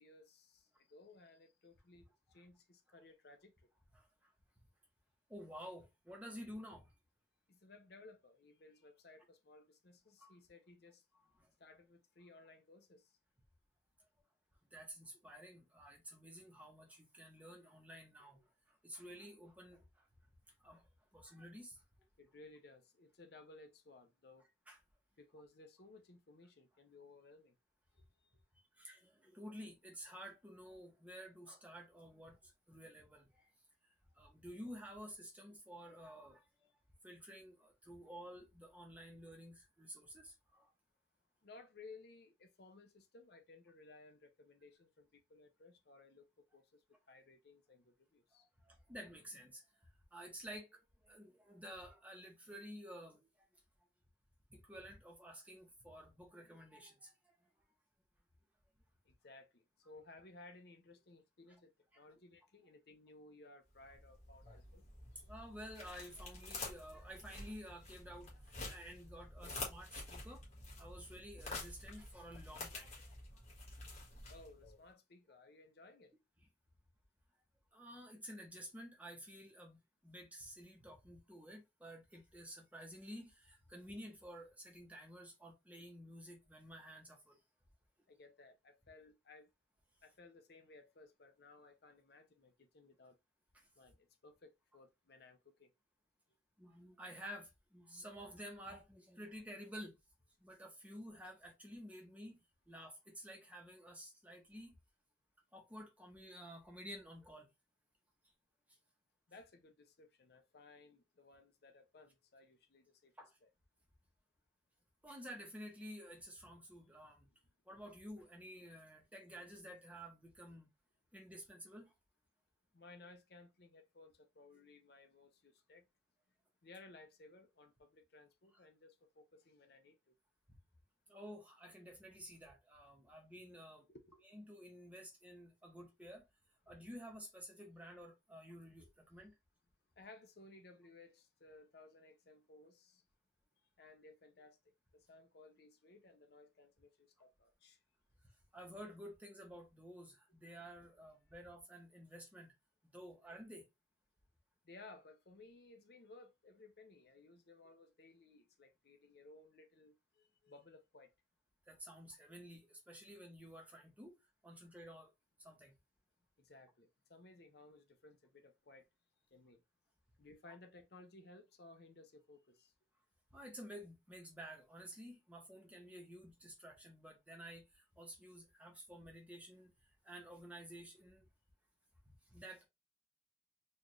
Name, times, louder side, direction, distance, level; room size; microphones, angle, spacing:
voice 1, 0.0-3.7 7.5-11.1 11.6-13.2 22.2-24.5 25.2-27.6 27.9-28.4 41.4-46.3 46.5-48.5 59.0-61.7 62.0-64.8 65.2-65.3 74.3-76.1 88.1-89.5 90.0-93.2 93.8-95.7 109.3-113.1 113.4-113.5 122.7-125.9 126.6-130.1 133.9-134.3 140.0-143.0 143.8-144.6 144.9-147.8 154.6-161.1 164.6-164.7 166.4-168.9 169.3-169.6 170.2-172.7, left 3 dB, 55° left, 0.6 m, -60 dB
voice 2, 3.9-4.3 5.3-6.9 10.2-10.4 11.4-11.5 14.0-14.1 14.7-20.1 20.6-21.8 24.7-24.8 28.7-33.5 33.8-36.7 37.0-40.7 48.3-53.6 54.5-57.5 61.9-62.0 65.3-70.4 70.7-73.1 77.7-87.4 93.5-93.7 96.6-100.0 100.4-104.8 105.5-107.5 113.2-113.4 115.0-117.3 117.6-120.7 121.1-121.9 131.1-133.9 134.3-136.2 136.7-139.3 148.5-152.5 152.9-153.7 161.7-164.2 164.4-165.1 165.4-165.7 173.3-181.3 182.0-182.7, equal, 10° right, 0.8 m, -52 dB
sound 1, 63.7-74.8, left 2 dB, 35° left, 1.6 m, -49 dB
4.2 x 2.4 x 3.0 m
head